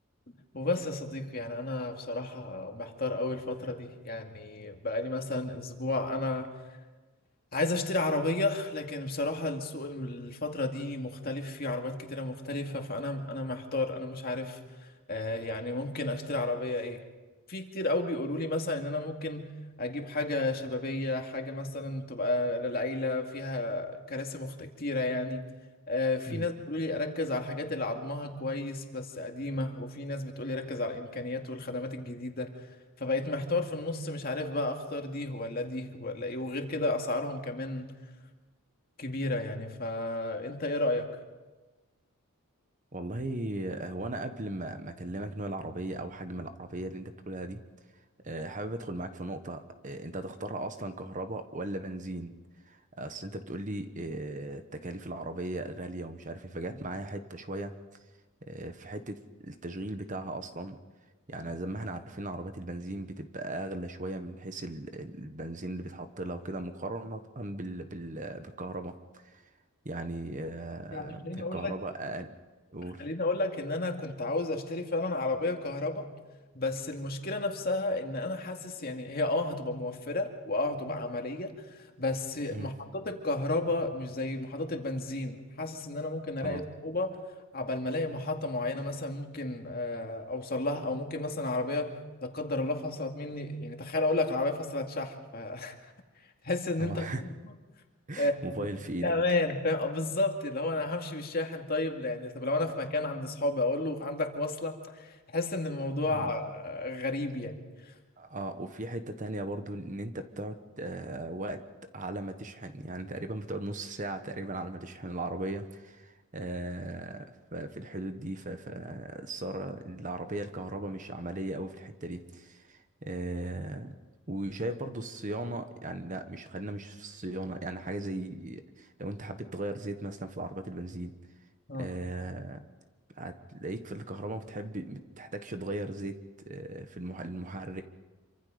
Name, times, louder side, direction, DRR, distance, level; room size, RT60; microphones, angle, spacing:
voice 1, 0.3-6.5 7.5-14.6 15.1-17.0 17.5-19.5 19.8-25.4 25.9-32.5 33.0-37.9 39.0-41.2 70.9-71.7 73.0-76.1 76.5-87.2 87.5-95.7 96.4-97.3 98.2-98.7 99.0-107.6 107.8-107.9 131.7-131.9, left 2 dB, 45° left, 3 dB, 2.3 m, -32 dB
voice 2, 42.9-47.6 48.2-52.3 52.7-57.7 58.5-60.8 61.3-69.4 69.8-72.3 72.7-73.1 82.5-82.7 86.4-86.6 96.8-97.2 98.1-99.1 106.1-106.3 108.2-111.7 111.9-117.3 117.5-123.9 124.3-131.1 131.8-132.7 133.1-136.2 136.4-137.8, right 1 dB, 35° right, 8 dB, 1.2 m, -37 dB
27.0 x 25.0 x 5.1 m, 1.2 s
head